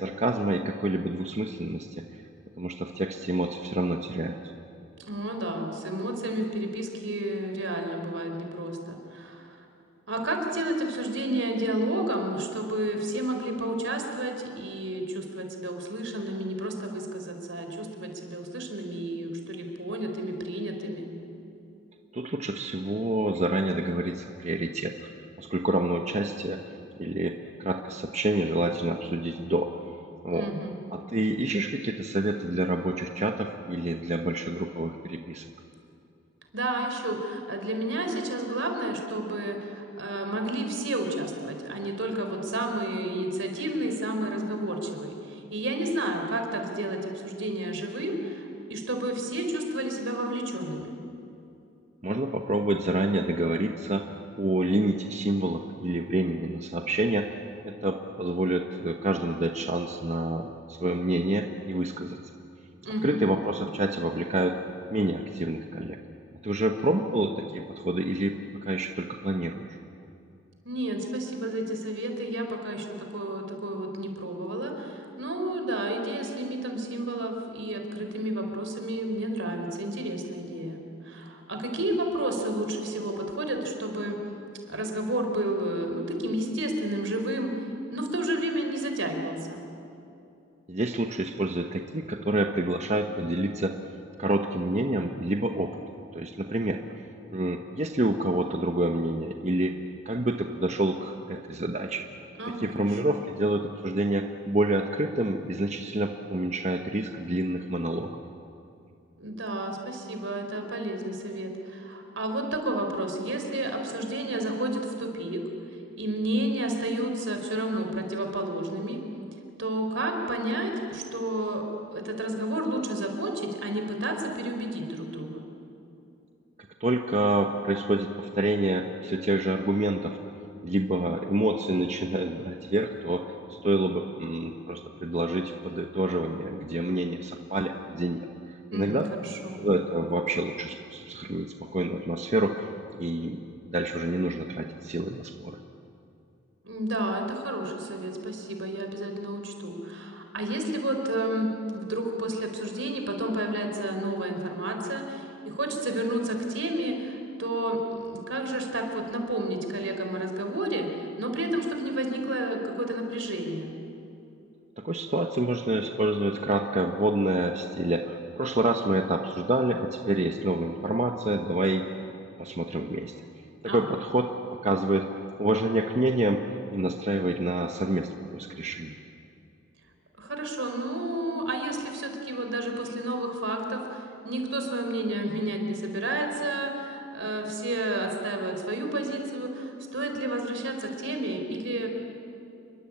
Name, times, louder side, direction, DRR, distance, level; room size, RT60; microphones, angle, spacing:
voice 1, 0.0-2.0 2.6-4.4 22.1-25.1 25.4-26.6 27.0-29.7 30.2-30.5 30.9-35.5 52.0-57.3 57.6-62.2 63.0-64.6 64.9-66.0 66.4-68.3 68.6-69.8 90.7-93.8 94.2-95.7 96.1-96.8 97.3-99.7 100.0-102.1 102.6-108.2 126.8-130.2 130.6-133.3 133.6-138.2 138.5-139.1 139.6-145.6 164.8-171.9 172.4-173.1 173.6-174.3 174.6-175.1 175.4-176.4 176.7-179.0, right 1 dB, 35° right, 5 dB, 1.1 m, -28 dB
voice 2, 4.9-9.6 10.1-21.1 30.3-30.7 36.5-50.9 62.8-63.2 66.8-67.0 70.6-84.2 84.7-89.6 102.4-103.2 109.2-115.4 116.0-119.0 119.6-121.6 121.9-125.4 138.7-139.0 139.4-139.6 146.6-151.5 151.7-160.9 161.2-163.7 173.7-174.0 180.2-191.9, right 1 dB, 85° right, 5 dB, 4.3 m, -31 dB
29.0 x 23.0 x 8.7 m, 2.6 s
head